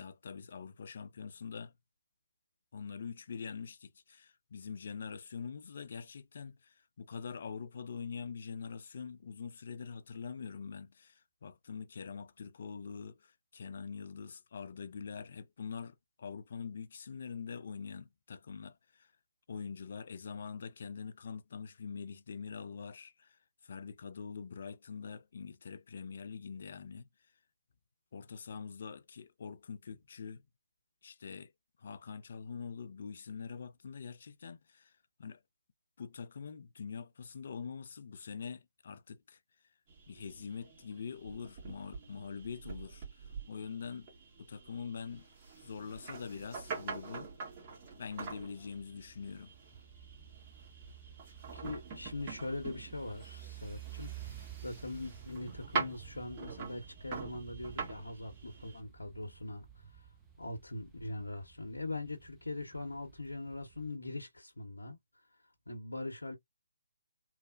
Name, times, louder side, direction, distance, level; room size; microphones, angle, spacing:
voice 1, 0.0-1.7 2.7-19.1 19.5-27.1 28.1-30.4 31.0-31.5 31.8-35.4 36.0-39.4 40.1-44.1 44.4-45.3 45.6-47.3 48.0-49.5, left 6 dB, 50° left, 0.4 m, -44 dB
sound 1, 39.9-58.8, right 5 dB, 25° right, 1.5 m, -45 dB
sound 2, 48.6-64.0, right 11 dB, 5° right, 0.6 m, -52 dB
voice 2, 51.5-60.1 60.4-65.0 65.7-66.4, left 2 dB, 80° left, 0.8 m, -42 dB
3.2 x 2.0 x 2.4 m
figure-of-eight pair, 145°, 0 cm